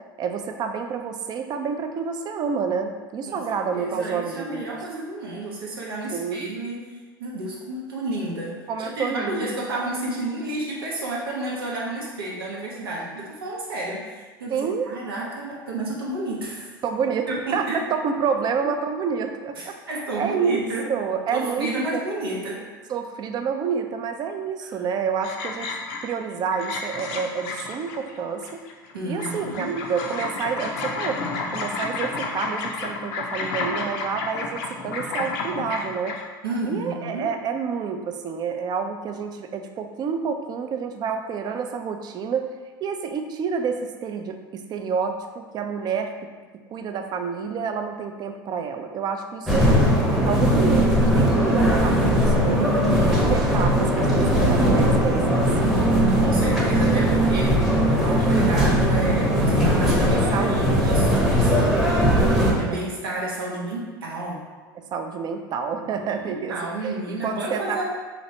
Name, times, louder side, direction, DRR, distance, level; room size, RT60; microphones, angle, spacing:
voice 1, 0.2-4.7 6.1-6.5 8.7-9.5 14.5-14.9 16.8-19.8 20.2-20.6 20.9-22.0 22.9-25.8 26.0-28.6 29.1-31.2 31.5-36.2 36.6-42.5 42.8-46.1 46.7-49.8 50.2-52.6 53.1-56.0 60.1-61.0 62.6-62.9 64.9-66.6 66.8-67.8, right 6 dB, 35° right, 6 dB, 0.4 m, -28 dB
voice 2, 3.7-16.7 17.3-17.9 19.6-20.9 21.3-22.6 24.6-24.7 28.9-29.7 36.4-37.3 52.5-53.2 56.2-57.7 58.0-62.2 62.6-64.4 65.9-67.8, right 2 dB, 85° right, -5 dB, 0.6 m, -31 dB
sound 1, 25.2-26.2 26.5-28.9 29.2-36.2, left 4 dB, 60° left, 0.5 m, -31 dB
sound 2, 49.5-62.5, equal, ahead, 0.8 m, -19 dB
3.2 x 2.9 x 2.7 m, 1.4 s
hypercardioid pair, 90°, 12 cm